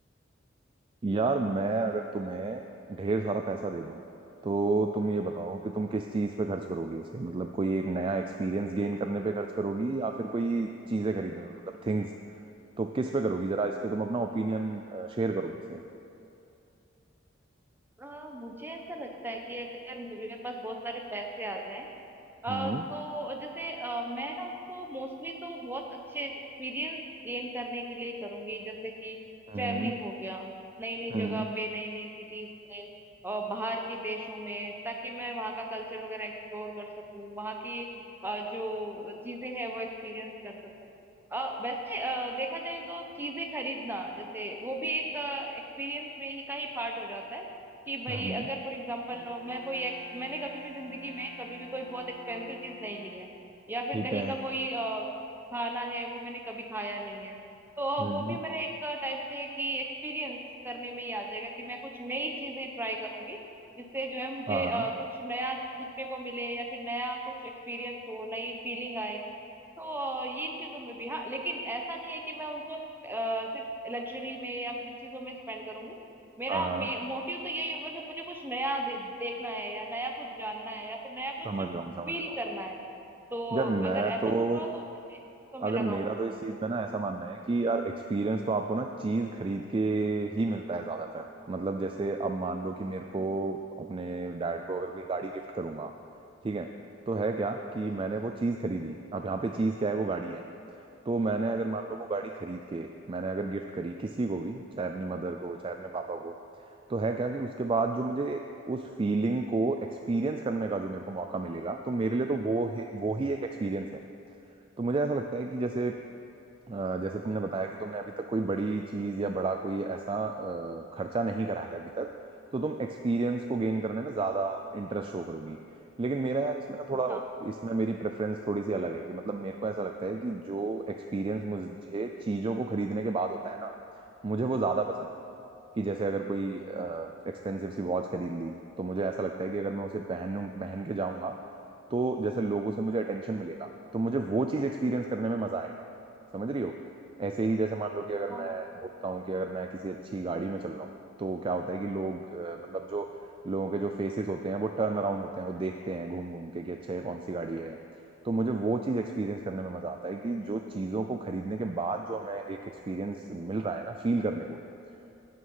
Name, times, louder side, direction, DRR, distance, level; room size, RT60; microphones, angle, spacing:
voice 1, 1.0-2.6 2.9-4.0 4.4-12.1 12.8-15.8 22.5-22.9 29.5-29.9 31.1-31.5 48.1-48.5 53.9-54.3 58.0-58.4 64.5-64.9 76.5-76.9 81.4-82.4 83.5-84.6 85.6-95.9 96.4-96.7 97.1-100.4 100.8-106.3 106.9-108.4 108.7-114.0 114.8-115.9 116.7-122.1 122.5-125.6 126.0-133.7 134.2-135.1 135.7-141.4 141.9-145.8 146.3-146.7 147.2-150.9 151.2-153.1 153.4-157.8 158.2-162.6 162.9-164.6, right 3 dB, 25° right, 5 dB, 0.3 m, -31 dB
voice 2, 18.0-21.9 22.4-26.3 26.6-29.2 29.6-30.5 30.8-32.9 33.2-36.9 37.1-37.9 38.2-40.9 41.3-47.4 47.9-53.3 53.7-55.1 55.5-57.4 57.8-60.4 60.6-63.4 63.8-69.2 69.8-76.0 76.4-81.7 82.1-82.8 83.3-85.2 85.5-86.3 93.0-93.3 116.0-116.1 127.0-127.2 148.3-148.5, right 1 dB, 10° right, 2 dB, 0.9 m, -35 dB
Bowed string instrument, 49.1-53.6, left 1 dB, 45° right, 2.3 m, -50 dB
9.5 x 9.2 x 5.5 m, 2.8 s
head